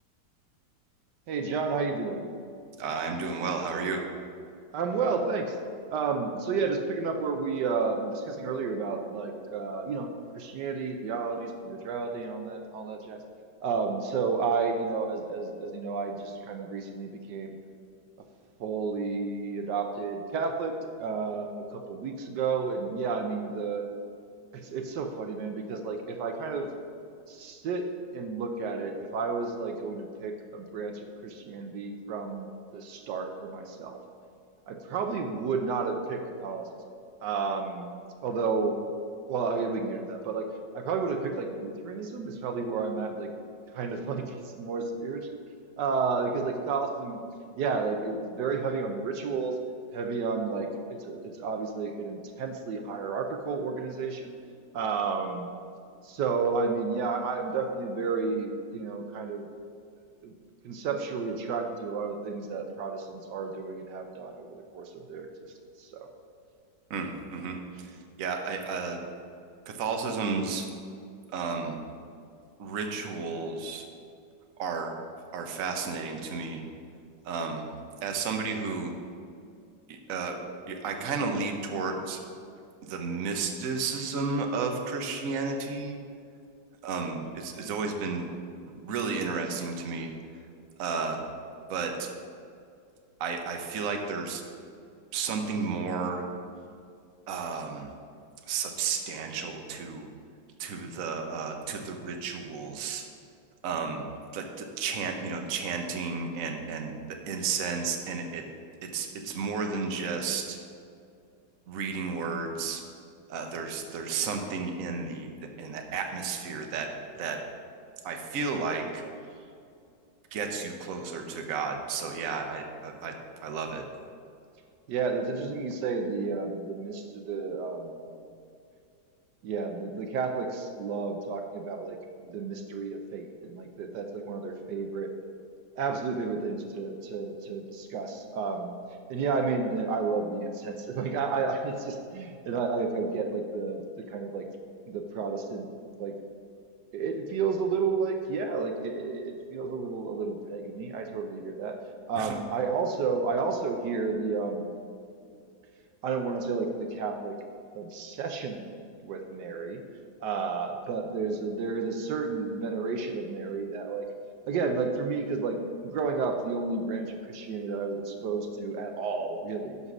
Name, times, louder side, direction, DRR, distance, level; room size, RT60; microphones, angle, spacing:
voice 1, 1.3-2.3 4.7-5.6 5.9-10.1 10.3-13.2 13.6-17.6 18.6-20.7 21.0-23.8 24.5-26.7 27.3-27.9 28.1-32.5 32.7-34.0 34.7-36.7 37.2-37.9 38.2-38.8 39.3-40.5 40.7-43.3 43.7-45.3 45.8-47.2 47.6-49.6 49.9-54.4 54.7-55.5 56.0-59.5 60.2-60.4 60.6-65.5 65.8-66.1 124.9-128.0 129.4-135.1 135.8-138.7 139.1-144.5 144.9-145.7 146.0-146.2 146.9-151.8 152.1-154.7 156.0-157.3 157.7-158.7 159.0-159.8 160.2-164.0 164.5-169.8, right 4 dB, 80° right, 5 dB, 1.3 m, -31 dB
voice 2, 2.8-4.0 66.9-69.0 69.7-70.6 71.3-71.8 72.6-73.8 74.6-74.9 75.3-76.6 77.2-77.7 78.0-78.9 79.9-80.3 80.7-82.2 82.8-86.0 86.8-88.3 88.8-90.1 90.8-91.2 91.7-92.1 93.2-94.4 95.1-96.2 97.3-97.9 98.5-100.1 100.6-103.0 103.6-108.4 108.8-110.6 111.7-112.8 113.3-115.3 115.6-116.9 117.2-117.4 118.0-119.0 120.3-123.2 123.4-123.8 152.2-152.4, right 5 dB, 60° right, 4 dB, 1.1 m, -32 dB
11.0 x 4.1 x 6.0 m, 2.4 s
omnidirectional pair, 1.9 m